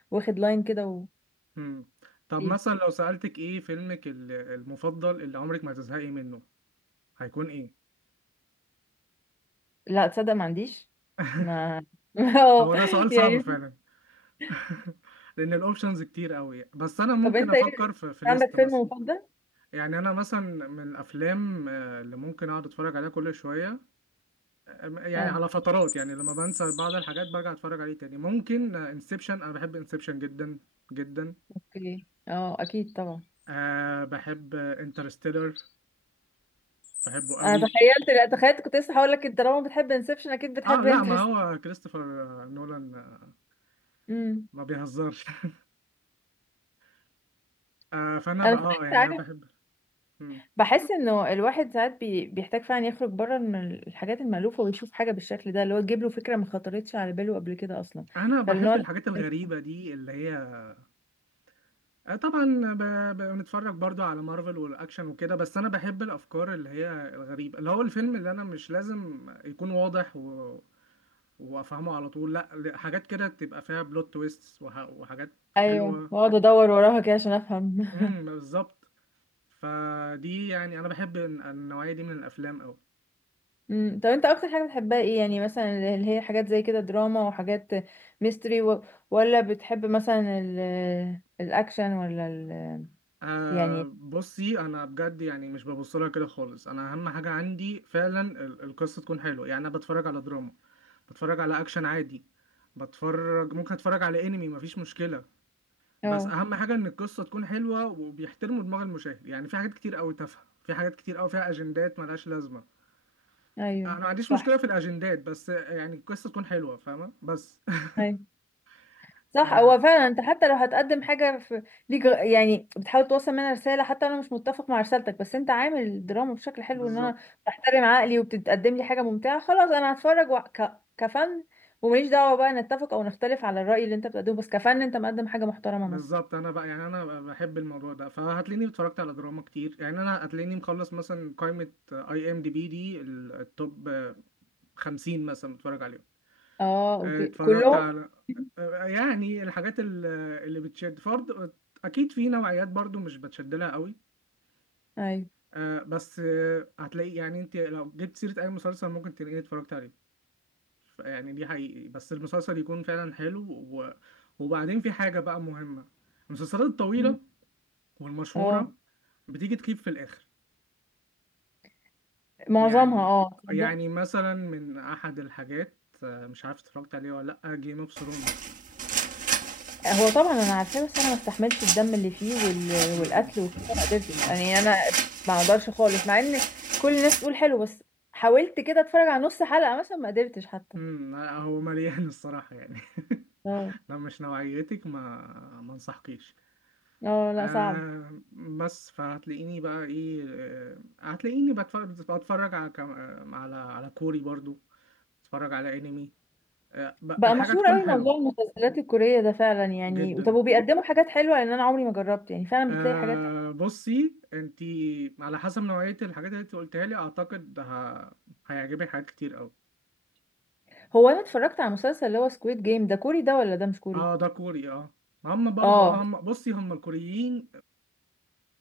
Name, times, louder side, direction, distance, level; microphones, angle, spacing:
voice 1, 0.1-1.1 2.4-2.5 9.9-10.8 11.4-11.8 12.1-13.4 14.4-14.5 17.2-17.6 18.2-19.2 25.2-25.4 31.8-32.0 32.3-33.2 37.4-41.2 44.1-44.5 48.4-48.6 48.9-49.2 50.6-58.0 58.5-58.8 75.6-78.1 83.7-88.9 89.1-92.9 93.5-93.8 106.0-106.3 113.6-114.0 114.3-114.4 118.0-118.2 119.3-121.6 121.9-127.2 127.5-131.4 131.8-136.0 146.6-147.8 148.4-148.5 155.0-155.3 167.0-167.2 168.3-168.6 172.5-173.7 179.8-184.9 185.3-186.5 186.8-187.8 188.1-190.6 193.5-193.7 197.0-197.8 207.2-213.2 220.9-224.0 225.6-226.0, left 2 dB, 10° left, 0.3 m, -24 dB
voice 2, 1.6-1.9 2.3-6.4 7.2-7.7 11.2-11.6 12.2-12.3 12.6-13.7 14.5-18.7 19.7-23.8 24.7-30.6 30.9-31.4 33.5-35.6 37.0-37.7 40.6-43.3 44.5-45.6 47.9-49.4 50.2-50.4 58.1-60.8 62.1-70.6 71.4-75.3 75.7-76.1 77.9-78.7 79.6-82.8 93.2-100.5 101.1-102.2 102.8-105.3 106.0-112.6 113.8-118.1 119.0-119.1 119.4-119.7 126.7-127.1 135.8-144.2 144.8-146.0 147.0-148.1 148.6-151.5 151.8-153.9 155.5-159.9 161.0-165.9 166.3-167.2 168.0-168.7 169.3-170.2 172.6-173.1 173.5-175.7 176.0-178.3 182.9-183.3 184.1-184.4 190.7-193.2 193.5-196.3 197.4-204.6 205.3-206.1 206.7-208.1 209.9-210.4 212.7-218.1 218.5-219.5 223.9-224.9 225.2-227.6, right 3 dB, 70° right, 2.0 m, -31 dB
sound 1, 25.6-27.5 32.0-32.1 32.5-32.9 34.9-35.0 35.4-35.7 36.8-38.2, left 14 dB, 60° left, 1.8 m, -36 dB
sound 2, 178.0-187.3, right 7 dB, 40° right, 2.0 m, -30 dB
head